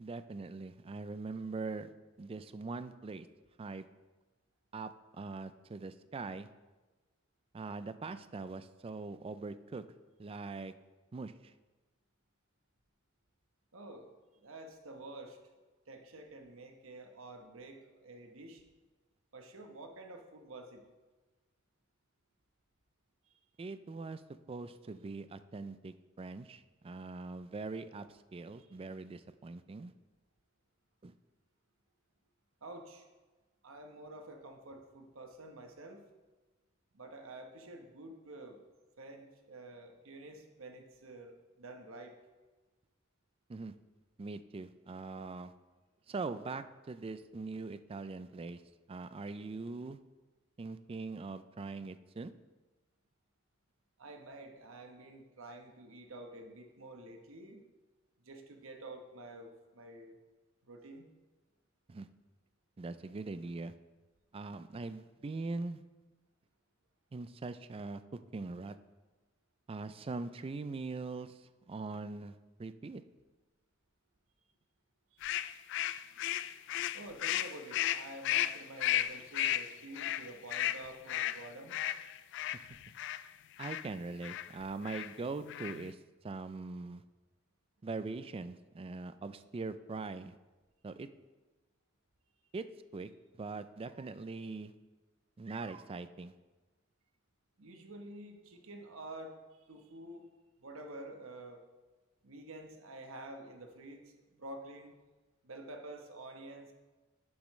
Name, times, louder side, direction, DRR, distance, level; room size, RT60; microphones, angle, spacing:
voice 1, 0.0-1.9 2.2-3.3 3.6-3.9 4.7-6.5 7.5-9.8 10.2-10.7 11.1-11.3 23.6-24.2 24.5-29.9 31.0-31.1 43.5-43.7 44.2-45.5 46.1-48.6 48.9-50.0 50.6-52.3 61.9-62.1 62.8-63.7 64.3-65.8 67.1-68.0 68.3-68.7 69.7-72.3 72.6-73.0 83.6-86.0 86.2-87.0 87.8-90.4 90.8-91.1 92.5-92.6 92.9-94.7 95.4-96.3, right 3 dB, 25° right, 12 dB, 0.3 m, -42 dB
voice 2, 13.7-15.4 15.9-18.6 19.3-20.8 23.3-23.4 28.6-28.7 32.6-33.1 33.6-36.0 36.9-38.6 39.0-42.1 54.0-57.6 58.2-60.2 60.6-61.1 75.1-75.3 76.9-81.8 97.6-100.2 100.6-101.6 102.2-104.9 105.4-106.7, right 2 dB, 80° right, 4 dB, 1.1 m, -49 dB
sound 1, 75.2-83.2 83.6-83.9 84.2-84.5 84.8-85.1 85.4-85.9, left 13 dB, 60° left, 0.3 m, -34 dB
11.5 x 7.0 x 3.2 m, 1.2 s
head